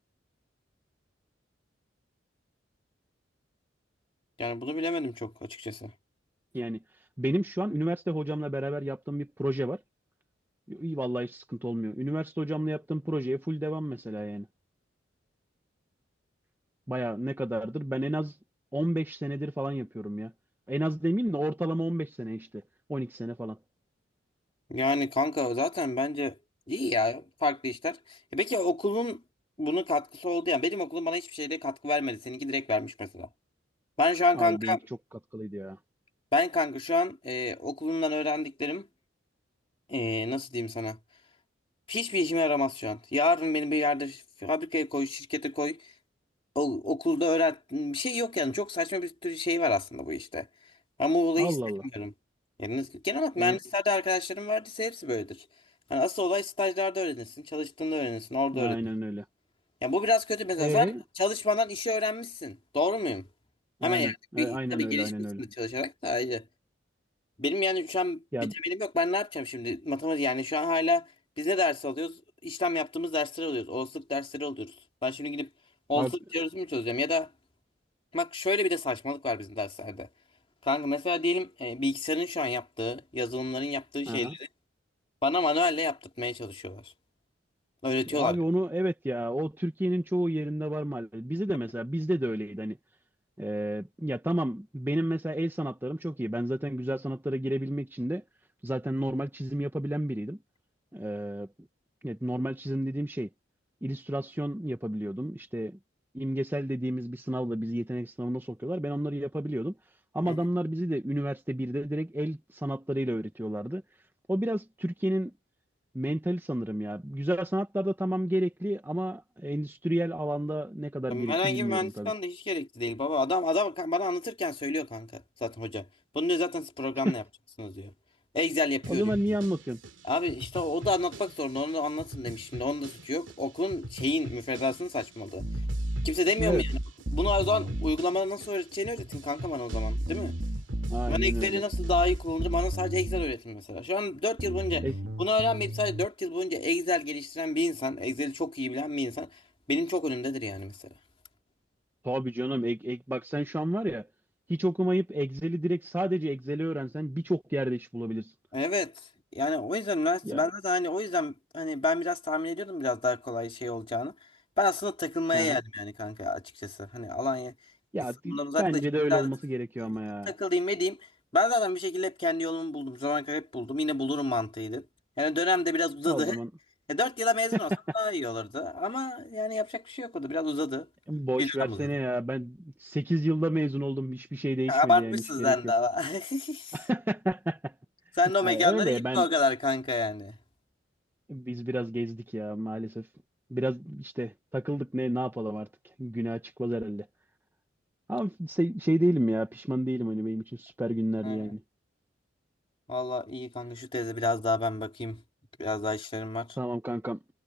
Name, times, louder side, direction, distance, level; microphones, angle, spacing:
voice 1, 4.4-5.9 24.7-26.4 26.7-29.2 29.6-33.3 34.0-34.8 36.3-38.9 39.9-41.0 41.9-45.8 46.6-50.5 51.0-51.6 51.9-52.1 52.6-55.4 55.9-58.8 59.8-60.9 61.2-63.3 63.8-65.1 65.4-66.4 67.4-71.1 71.4-74.7 75.0-75.5 75.9-77.3 78.1-80.1 80.6-84.5 85.2-86.8 87.8-88.4 110.2-110.4 121.1-125.9 126.1-127.2 127.6-127.9 128.3-129.0 130.0-135.4 136.0-136.7 137.1-140.3 141.1-144.9 145.2-149.4 149.7-150.9 158.5-158.9 159.3-164.1 164.6-167.5 168.3-168.8 169.1-169.3 170.3-171.0 171.3-174.8 175.2-176.4 176.9-180.9 181.4-181.8 184.7-186.8 188.2-190.4 201.2-201.5 202.9-205.2 205.6-206.6, left 2 dB, 30° left, 2.2 m, -29 dB
voice 2, 7.2-9.8 10.7-14.5 16.9-18.4 18.7-20.3 20.7-22.6 22.9-23.6 34.3-34.8 35.3-35.8 51.4-51.8 53.4-53.6 58.5-59.2 60.6-61.0 63.8-65.4 68.3-68.5 75.9-76.1 84.1-84.4 88.1-92.8 93.4-98.2 98.6-100.4 100.9-101.5 102.0-103.3 103.8-105.8 106.1-109.7 110.1-113.8 114.3-115.3 115.9-122.1 128.9-129.8 136.4-136.6 140.9-141.6 144.8-144.9 152.0-154.1 154.5-158.3 160.2-160.4 165.3-165.6 167.9-170.3 176.1-176.5 177.5-177.6 181.1-185.7 186.7-187.7 188.4-189.3 191.3-193.1 193.5-195.7 196.0-197.1 198.1-201.6 206.6-207.2, right 1 dB, 10° right, 0.8 m, -31 dB
sound 1, 128.8-142.5, right 1 dB, 85° right, 2.2 m, -44 dB
sound 2, 135.4-138.0 139.7-143.3 144.4-146.1, right 1 dB, 55° right, 1.4 m, -32 dB
head